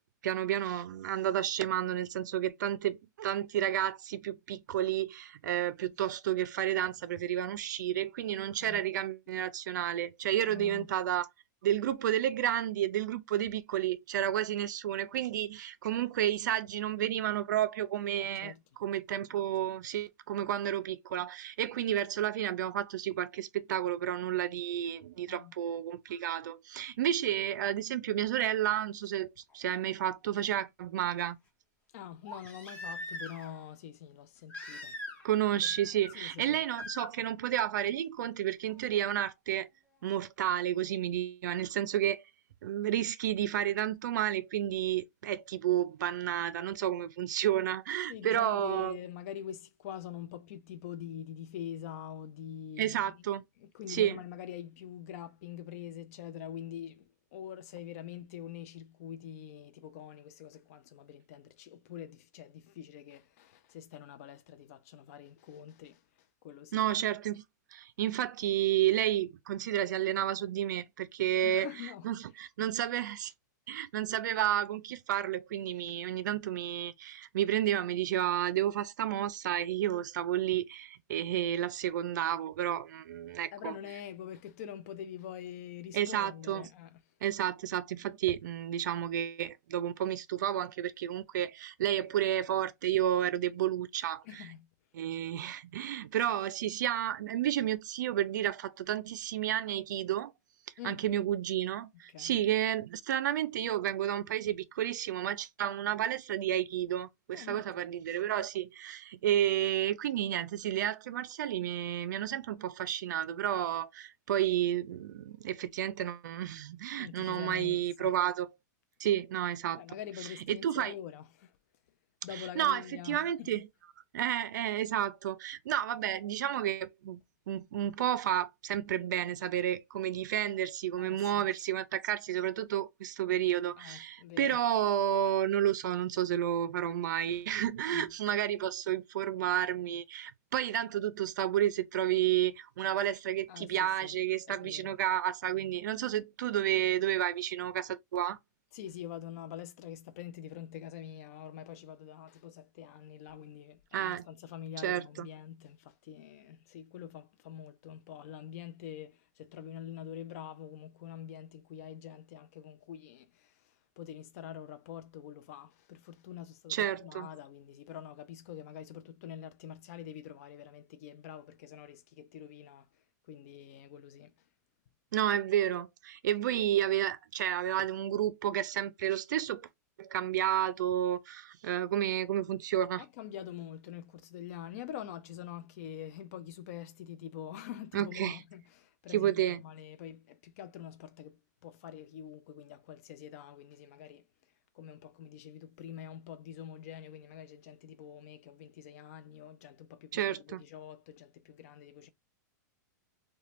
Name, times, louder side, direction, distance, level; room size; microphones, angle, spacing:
voice 1, 0.2-11.3 11.6-18.5 18.8-29.3 29.5-31.4 35.2-39.7 40.0-42.2 42.6-49.0 52.8-53.4 53.9-54.2 66.7-67.4 67.7-71.7 72.0-73.3 73.7-83.7 85.9-86.7 87.2-94.5 94.9-100.3 100.8-118.5 119.0-119.8 120.5-120.9 122.4-123.6 124.1-127.2 127.5-148.4 153.9-154.3 154.8-155.3 166.7-167.3 175.1-179.6 180.0-183.0 187.9-188.4 189.1-189.6 200.1-200.6, right 11 dB, 80° right, 0.4 m, -31 dB
voice 2, 10.5-10.9 18.2-18.6 25.3-25.5 31.9-35.0 35.6-36.6 48.1-53.2 53.6-66.9 71.4-72.1 83.5-87.0 94.2-94.7 100.8-101.0 102.1-102.4 107.3-107.8 117.0-118.1 119.8-121.5 122.2-123.6 131.0-131.6 133.8-134.6 137.9-138.1 143.5-144.2 144.5-144.9 148.7-174.3 183.0-202.1, left 10 dB, 50° left, 0.4 m, -45 dB
Crying sobbing, 29.5-29.6 32.2-33.6 34.5-35.4 35.6-36.1 36.8-37.1 38.7-38.8, left 2 dB, 15° left, 0.9 m, -42 dB
3.0 x 2.1 x 2.8 m
supercardioid pair, 155°, 10 cm